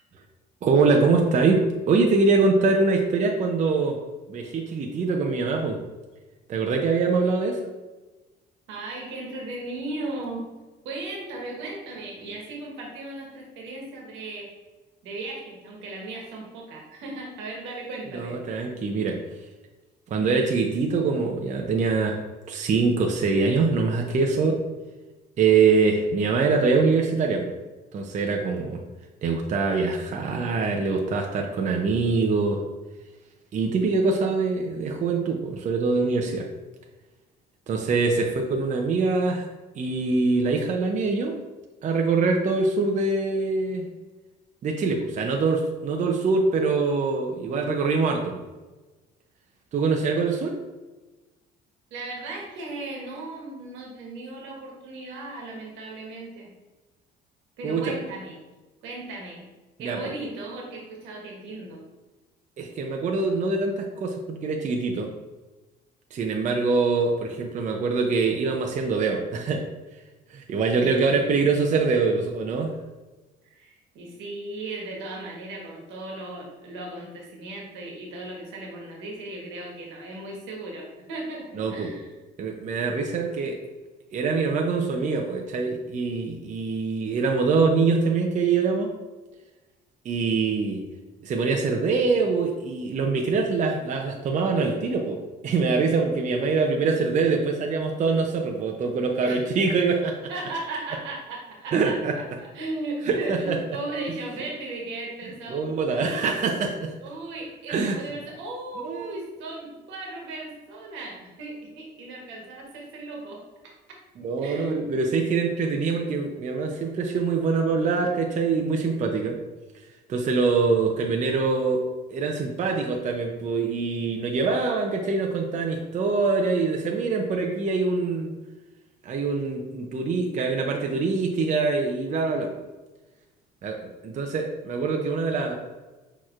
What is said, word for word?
Hola, ¿cómo estáis? Oye, te quería contar una historia cuando viajé chiquitito con mi mamá, po. ¿Te acordás que habíamos hablado de eso? Ay, qué entretenido. Cuéntame, cuéntame. Y así compartimos nuestra experiencia de, de viaje, aunque las mías son pocas. A ver, dale, No, cuéntame. tranqui, mira. Cuando era chiquitito, como ya tenía cinco o seis años, no más que eso, eh, mi mamá era todavía universitaria. Entonces era como, le gustaba viajar, le gustaba estar con amigos y típica cosa de, de juventud, po, sobre todo de universidad. Entonces se fue con una amiga y la hija de la amiga y yo a recorrer todo el sur de, de Chile, pues. O sea, no todo, el- no todo el sur, pero igual recorrimos harto. ¿Tú conocías algo del sur? La verdad es que no, no he tenido la oportunidad, lamentablemente. Pero Pucha, cuéntame, cuéntame. Es ya, pues. bonito porque he escuchado que es lindo. Es que me acuerdo no de tantas cosas porque era chiquitito. Sin embargo, por ejemplo, me acuerdo que íbamos haciendo dedo. Igual yo creo que ahora es peligroso hacer dedo, ¿o no? Y sí, de todas maneras, con todos los los acontecimientos y, y todo lo que sale por noticias, yo creo que no es muy seguro. No, pues. Me, me da risa que era mi mamá con su amiga, pues, ¿cachai? Y, y éramos dos niños también que íbamos. Y se ponía a hacer dedo y los micreos las, las, las tomaban al tiro, po. Y me da risa porque mi mamá iba primero a hacer dedo y después salíamos todos nosotros, po, todos con los cabros chicos. Pobre chofer, tiene que haber pensado, Un botón. uy, esta persona, uy, son cuatro personas. Y no alcanzaba a hacerse el loco. No, no, pero sí que era entretenido porque mi mamá siempre ha sido muy buena para hablar, ¿cachai? Y muy simpática. Entonces los camioneros eran simpáticos también, pues, y nos llevaban, ¿cachai? Y nos contaban historias y decían, miren, por aquí hay un, hay un turista, hay una parte turística y bla, bla, bla. Ah, entonces me acuerdo que una de las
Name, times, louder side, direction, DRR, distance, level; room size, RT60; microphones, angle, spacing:
voice 1, 0.6-4.0 4.3-5.8 6.5-7.6 18.1-19.2 20.1-22.2 22.5-24.6 25.4-27.5 27.9-28.8 29.2-32.6 33.5-36.5 37.7-39.5 39.8-41.4 41.8-43.8 44.6-48.4 49.7-50.6 57.6-57.9 59.8-60.0 62.6-65.1 66.1-69.6 70.3-72.7 81.6-81.9 82.4-83.6 84.1-88.9 90.0-90.9 91.2-100.2 101.7-102.1 103.0-103.6 105.5-106.9 107.7-108.0 108.8-109.2 114.2-119.4 120.1-121.8 122.1-128.3 129.0-132.5 133.6-133.8 134.0-135.6, right 4 dB, 40° right, 2 dB, 0.5 m, -24 dB
voice 2, 8.7-10.4 10.8-14.5 15.0-18.4 51.9-56.5 57.6-58.4 58.8-59.5 59.8-61.8 70.8-70.9 73.4-82.1 99.2-99.7 100.3-106.2 107.0-113.7 114.4-114.8, right 2 dB, 80° right, -1 dB, 1.3 m, -36 dB
6.2 x 3.0 x 2.4 m, 1.2 s
cardioid pair, 95°, 19 cm